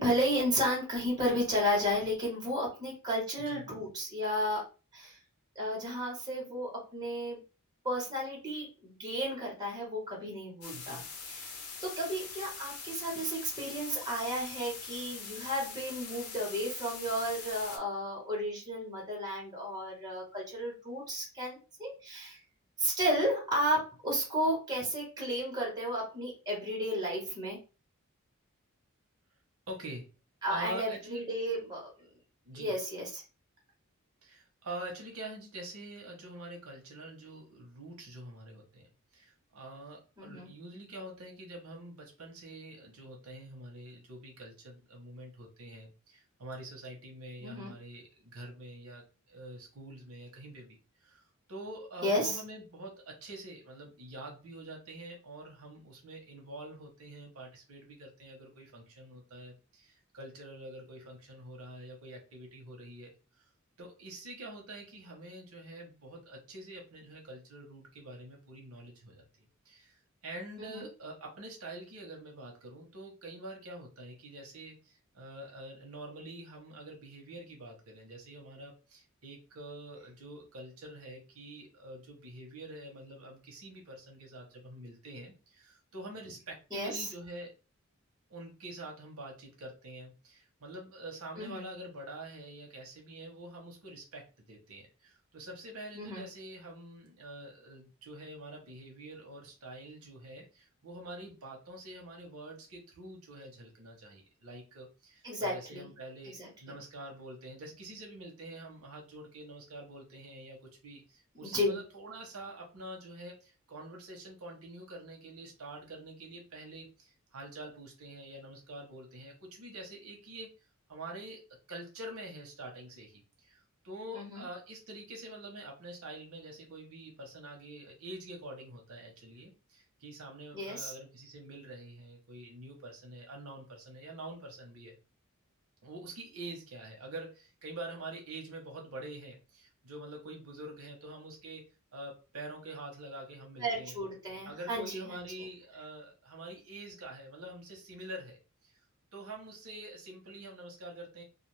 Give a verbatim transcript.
भले ही इंसान कहीं पर भी चला जाए लेकिन वो अपने कल्चरल रूट्स या अ, जहाँ से वो अपने पर्सनैलिटी गेन करता है वो कभी नहीं भूलता। तो कभी क्या आपके साथ ऐसा एक्सपीरियंस आया है कि you have been moved away from your original Motherland और cultural roots can say still आप उसको कैसे क्लेम करते हो अपनी एवरीडे लाइफ में okay. And a, actually everyday ji. Yes yes a, actually क्या है ज जैसे अ, जो हमारे कल्चरल जो रूट्स जो हमारे होते हैं अ, और हम्म यूजुअली क्या होता है कि जब हम बचपन से जो होते हैं हमारे जो भी कल्चर अ, मूवमेंट होते हैं, हमारी सोसाइटी में या हम्म हमारे घर में या अ, स्कूल्स में या कहीं पे भी, तो अ, वो यस हमें बहुत अच्छे से मतलब याद भी हो जाते हैं और हम उसमें इन्वॉल्व होते हैं, पार्टिसिपेट भी करते हैं अगर कोई फंक्शन होता है, कल्चरल अगर कोई फंक्शन हो रहा है या कोई एक्टिविटी हो रही है। तो इससे क्या होता है कि हमें जो है बहुत अच्छे से अपने जो है कल्चरल रूट के बारे में पूरी नॉलेज हो जाती है। एंड हम्म अपने स्टाइल की अगर मैं बात करूँ तो कई बार क्या होता है कि जैसे नॉर्मली हम अगर बिहेवियर की बात करें, जैसे हमारा एक अ, जो कल्चर है कि अ, जो बिहेवियर है मतलब हम किसी भी पर्सन के साथ जब हम मिलते हैं तो हमें यस रिस्पेक्टफुली जो है उनके साथ हम बातचीत करते हैं। मतलब अ, सामने हम्म वाला अगर बड़ा है या कैसे भी है वो हम उसको रिस्पेक्ट देते हैं। तो सबसे पहले तो हम्म जैसे हम अ अ, जो है हमारा बिहेवियर और स्टाइल जो है वो हमारी बातों से हमारे वर्ड्स के थ्रू जो है झलकना चाहिए। लाइक अ, जैसे एग्जैक्टली हम पहले एग्जैक्टली नमस्कार बोलते हैं, जैसे किसी से भी मिलते हैं हम हाथ जोड़ के नमस्कार बोलते हैं या कुछ भी उससे जी मतलब थोड़ा-सा अपना जो है कन्वर्सेशन कंटिन्यू करने के लिए, स्टार्ट करने के लिए पहले हाल-चाल पूछते हैं या नमस्कार बोलते हैं, कुछ भी जैसे एक ये हमारे कल्चर में है स्टार्टिंग से ही। तो हम्म अ, इस तरीके से मतलब मैं अपने स्टाइल में जैसे कोई भी पर्सन आगे एज के अकॉर्डिंग होता है एक्चुअली ये, कि सामने अ, यस अगर हम किसी से मिल रहे हैं, कोई न्यू पर्सन है, अननोन पर्सन है या नोन पर्सन भी है, वो उसकी एज क्या है? अगर कई बार हमारी एज में बहुत बड़े हैं, जो मतलब कोई बुज़ुर्ग हैं, तो हम उसके अ, पैरों के हाथ लगा के हम पैर मिलते हैं। छूटते हैं अगर हाँ कोई जी हाँ हमारी जी अ, हमारी एज का है, मतलब हमसे सिमिलर है, तो हम उससे सिंपली हम नमस्कार करते हैं।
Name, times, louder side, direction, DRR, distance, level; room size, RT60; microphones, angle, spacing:
voice 1, 0.0-4.6 4.9-5.2 5.5-7.4 7.8-11.0 11.3-22.4 22.8-27.6 30.4-31.9 32.5-33.2 40.2-40.5 47.4-47.7 52.0-52.4 70.6-70.9 86.7-86.9 91.4-91.7 95.9-96.2 105.2-105.9 106.3-106.5 111.4-111.8 124.1-124.4 130.5-130.9 143.6-145.3, equal, 20° right, -3 dB, 1.2 m, -33 dB
sound 1, 10.6-17.8, left 5 dB, 85° left, 0.7 m, -43 dB
voice 2, 10.7-11.0 29.7-30.1 30.5-31.3 32.4-32.7 34.2-63.1 63.4-63.5 63.8-87.5 88.3-106.3 106.6-120.5 120.9-121.4 121.7-135.0 135.8-141.6 141.9-144.0 144.5-148.8 149.1-151.2, right 1 dB, 80° right, 1 dB, 0.9 m, -46 dB
2.4 x 2.4 x 3.1 m, 0.33 s
head